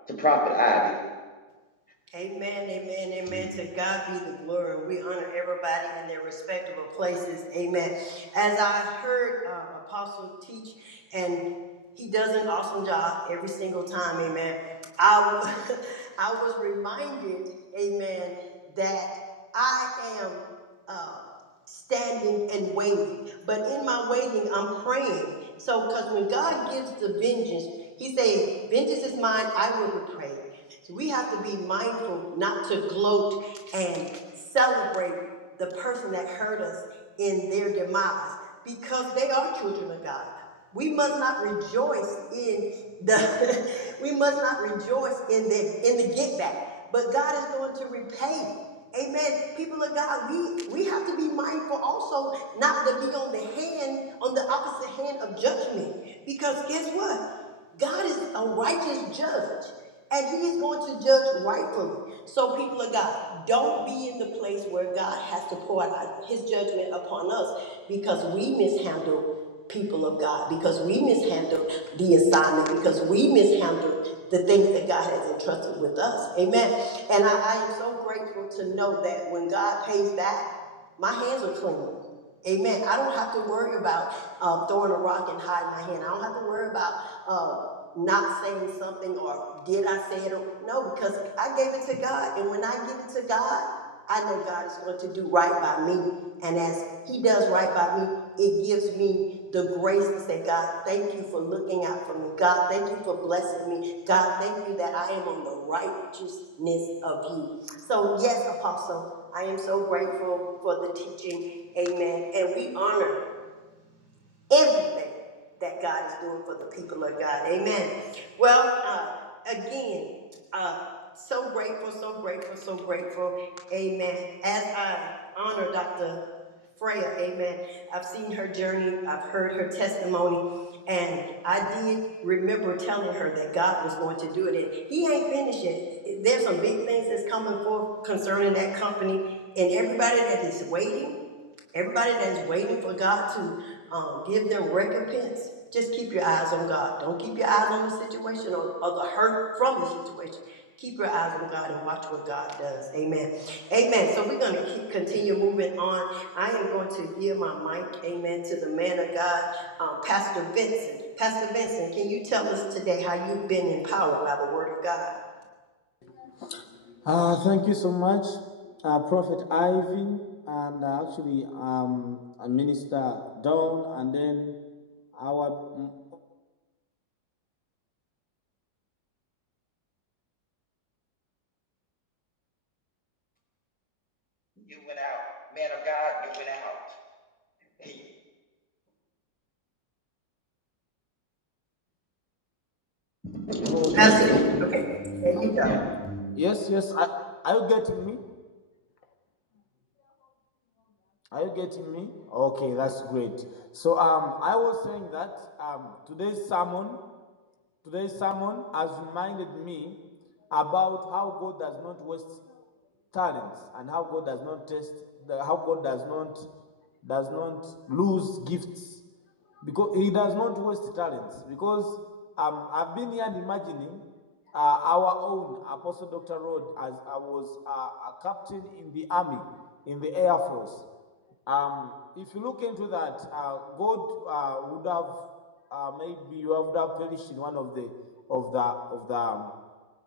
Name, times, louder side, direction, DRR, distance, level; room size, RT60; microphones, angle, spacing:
voice 1, 0.1-0.9 3.3-3.4 184.9-185.2 185.6-186.7 187.8-188.0 193.2-194.4 194.7-195.7 196.0-196.2, equal, 5° left, 0 dB, 4.9 m, -26 dB
voice 2, 2.1-11.4 12.0-14.5 15.0-17.4 17.7-18.3 18.8-19.1 19.5-20.4 20.9-21.2 21.7-25.3 25.6-27.7 28.0-28.4 28.7-30.4 30.9-34.1 34.5-35.1 35.6-36.7 37.2-38.3 38.7-40.3 40.7-42.6 43.0-46.5 46.9-48.5 48.9-57.2 57.7-59.7 60.1-69.2 69.7-80.4 81.0-81.9 82.4-87.6 87.9-91.1 91.4-93.7 94.1-96.0 96.4-96.8 97.1-98.1 98.4-99.2 99.5-109.0 109.3-113.2 114.5-115.1 115.6-116.6 116.9-119.1 119.4-120.0 120.5-120.8 121.3-125.1 125.4-126.2 126.8-130.4 130.9-132.0 132.2-135.8 136.1-141.1 141.7-145.3 145.7-165.1 193.9-194.3 194.7-194.8 195.2-195.8, right 2 dB, 90° right, 4 dB, 4.1 m, -26 dB
voice 3, 166.0-168.4 168.7-174.5 175.1-175.9 193.5-194.7 196.4-197.1 197.4-198.2 201.3-205.3 205.6-207.0 207.9-209.9 210.5-212.2 213.1-214.9 215.2-216.5 217.0-217.6 217.9-219.0 219.6-221.9 222.4-224.0 224.5-229.4 229.9-230.7 231.5-235.1 235.7-237.9 238.3-239.5, left 4 dB, 80° left, 5 dB, 2.5 m, -28 dB
25.0 x 18.5 x 9.5 m, 1.3 s
omnidirectional pair, 2.0 m